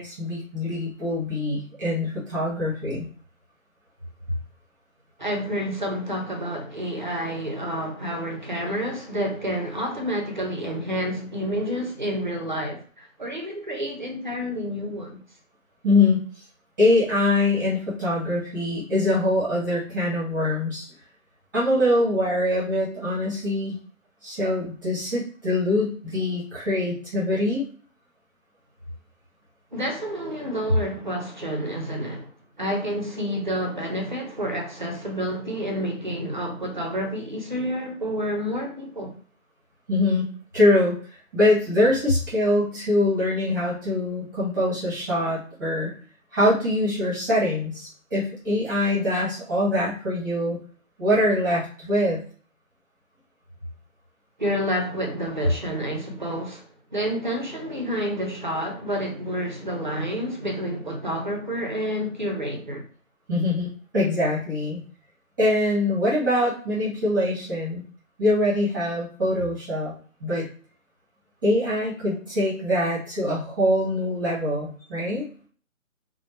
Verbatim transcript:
Next big leap will be in photography. I've heard some talk about A I uh, powered cameras that can automatically enhance images in real life or even create entirely new ones. Mhm. A I and photography is a whole other can of worms. I'm a little wary of it, honestly. So, does it dilute the creativity? That's a million dollar question, isn't it? I can see the benefit for accessibility and making uh, photography easier for more people. Mhm. True. But there's a skill to learning how to compose a shot or how to use your settings. If A I does all that for you, what are you left with? You're left with the vision, I suppose. The intention behind the shot, but it blurs the lines between photographer and curator. Exactly. And what about manipulation? We already have Photoshop, but A I could take that to a whole new level, right?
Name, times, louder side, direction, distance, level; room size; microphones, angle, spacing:
voice 1, 0.0-3.1 15.8-16.2 16.8-20.9 21.5-23.7 24.2-27.6 39.9-40.3 40.5-40.9 41.3-45.9 46.3-50.6 51.0-52.2 63.3-64.8 65.4-67.8 68.2-69.9 70.2-70.5 71.4-75.2, left 1 dB, 15° right, 0.8 m, -23 dB
voice 2, 5.2-15.2 29.7-32.3 32.6-39.2 54.4-62.8, equal, 35° right, 0.5 m, -29 dB
3.1 x 2.0 x 3.0 m
figure-of-eight pair, 155°, 42 cm